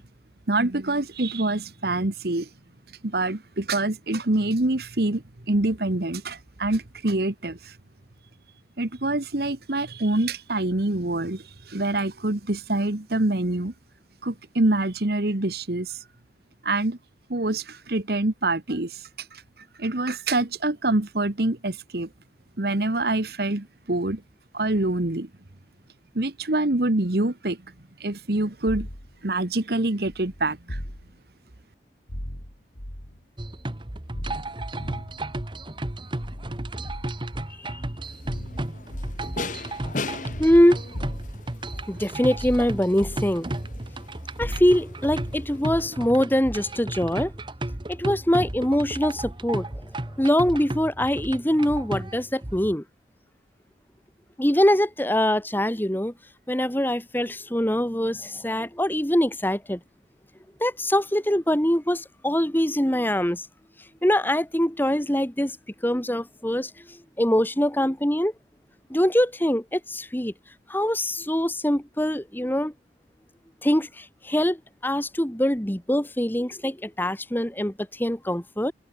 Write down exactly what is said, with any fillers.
Not because it was fancy, but because it made me feel independent and creative. It was like my own tiny world where I could decide the menu, cook imaginary dishes, and host pretend parties. It was such a comforting escape whenever I felt bored or lonely. Which one would you pick if you could magically get it back? Hmm, definitely my bunny sing. I feel like it was more than just a joy. It was my emotional support long before I even know what does that mean. Even as a t- uh, child, you know, whenever I felt so nervous, sad, or even excited, that soft little bunny was always in my arms. You know, I think toys like this becomes our first emotional companion. Don't you think it's sweet how so simple, you know, things helped us to build deeper feelings like attachment, empathy, and comfort?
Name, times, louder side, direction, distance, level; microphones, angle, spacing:
voice 1, 0.5-2.5 3.0-7.7 8.8-13.7 14.2-16.0 16.6-17.0 17.3-19.0 19.3-19.4 19.8-22.1 22.6-24.2 24.5-25.3 26.1-27.6 28.0-28.9 29.2-30.8, right 2 dB, 60° right, 1.5 m, -25 dB
sound 1, 28.7-29.1 30.0-31.2 32.1-33.2 34.1-35.3 36.2-37.3 38.2-39.4 40.3-41.5 42.3-43.4 44.4-45.4 46.5-46.6, equal, 90° left, 7.8 m, -37 dB
sound 2, 33.4-52.7, right 1 dB, 25° right, 1.3 m, -34 dB
sound 3, 38.0-45.8, left 3 dB, 45° left, 1.9 m, -40 dB
voice 2, 40.4-40.8 41.9-43.5 44.4-47.3 47.9-49.7 50.2-52.8 54.4-56.1 56.5-59.8 60.6-63.5 64.0-65.6 65.8-68.3 68.9-70.3 70.7-72.7 73.6-78.7, equal, 10° left, 1.7 m, -23 dB
head